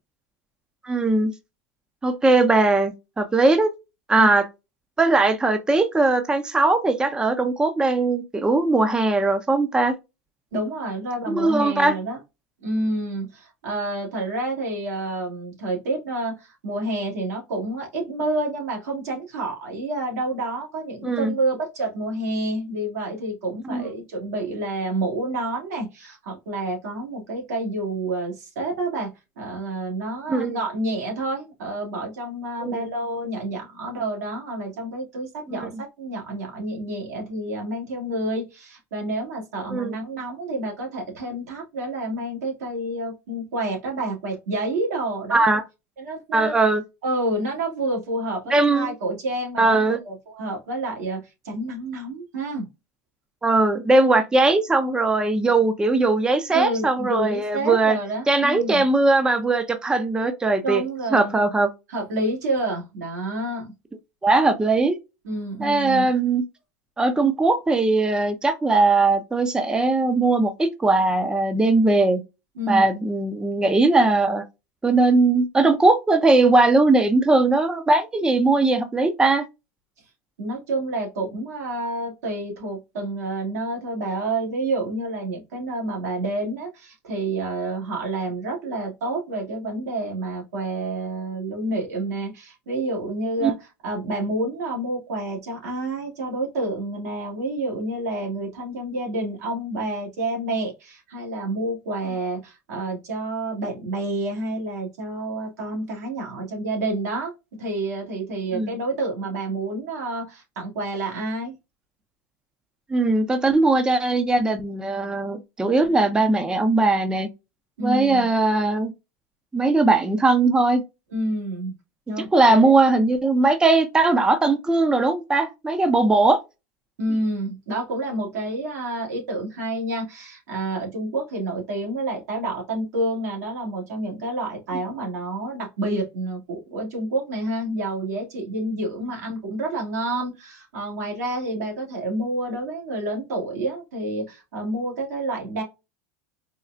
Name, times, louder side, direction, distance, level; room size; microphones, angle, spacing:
voice 1, 0.8-1.3 2.0-3.7 4.1-4.5 5.0-10.0 11.3-11.9 21.0-21.3 23.7-23.8 30.3-30.6 32.6-32.9 39.7-40.0 45.3-45.6 46.3-46.8 48.5-48.9 49.6-50.0 53.4-58.0 58.3-60.8 61.1-61.7 64.2-65.0 65.6-66.4 67.0-72.2 72.7-74.4 74.8-79.5 93.4-93.5 108.5-108.7 112.9-117.3 117.8-118.9 119.5-120.8 122.2-126.4, right 3 dB, 10° right, 0.5 m, -19 dB
voice 2, 10.5-12.2 12.6-29.1 29.4-45.4 46.0-46.6 47.0-51.2 51.4-52.7 56.5-58.8 60.6-61.5 61.9-63.7 65.2-66.1 72.6-72.8 80.4-93.5 93.8-107.3 107.6-111.5 117.8-118.3 121.1-121.7 122.1-122.7 127.0-145.6, right 2 dB, 85° right, 1.9 m, -29 dB
4.3 x 2.3 x 2.4 m
supercardioid pair, 115°, 8 cm